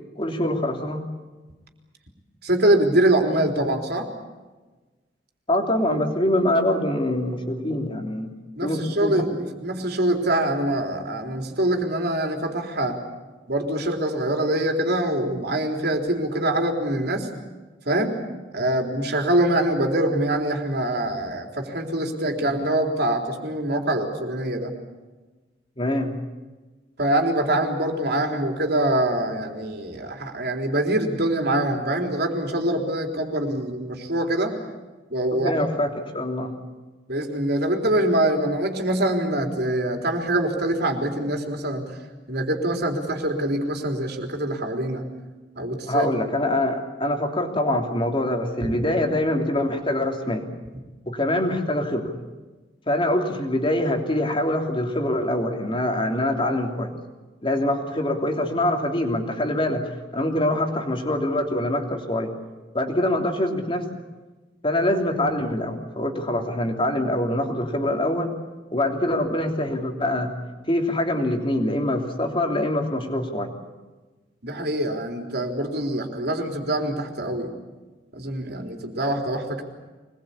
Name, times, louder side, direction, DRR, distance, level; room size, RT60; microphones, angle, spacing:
voice 1, 0.2-1.0 5.5-8.3 8.6-9.6 25.8-26.1 35.3-36.5 45.9-50.5 51.1-52.1 52.9-56.9 57.4-62.3 62.7-63.9 64.6-68.3 68.7-70.3 70.7-73.5, left 1 dB, 30° left, 3 dB, 3.1 m, -24 dB
voice 2, 2.4-4.1 8.6-13.0 13.5-17.3 17.9-18.2 18.5-24.7 27.0-34.5 35.1-35.5 37.1-42.0 42.3-45.0 45.6-46.1 48.6-48.7 74.4-77.5 78.1-79.6, right 1 dB, 55° right, 3 dB, 3.8 m, -24 dB
25.0 x 21.0 x 8.6 m, 1.2 s
head